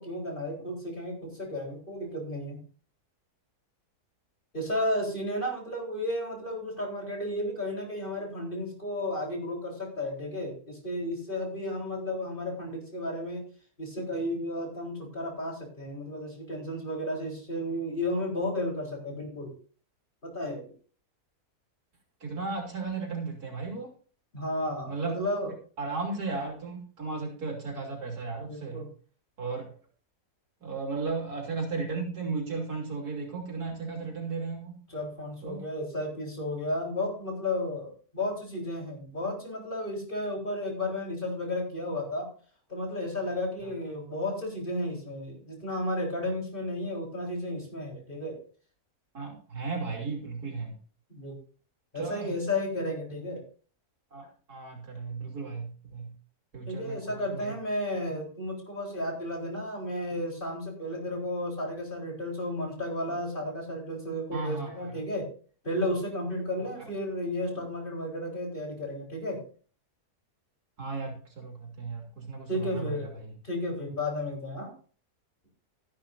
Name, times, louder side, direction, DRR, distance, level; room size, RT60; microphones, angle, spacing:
voice 1, 0.0-2.6 4.5-13.5 13.8-19.6 20.2-20.7 24.3-25.5 28.4-28.9 34.9-42.3 42.7-48.4 50.0-50.1 51.1-51.4 51.9-53.4 56.7-65.3 65.6-69.4 72.5-74.7, left 1 dB, 30° left, -1 dB, 4.2 m, -33 dB
voice 2, 22.2-23.9 24.9-25.2 25.8-28.8 29.4-29.7 30.6-34.8 35.4-35.6 43.6-43.7 49.1-50.8 52.0-52.3 54.1-56.1 56.5-57.5 64.3-65.0 70.8-73.3, right 4 dB, 75° right, 0 dB, 3.6 m, -35 dB
13.0 x 11.5 x 2.6 m, 0.42 s
omnidirectional pair, 1.7 m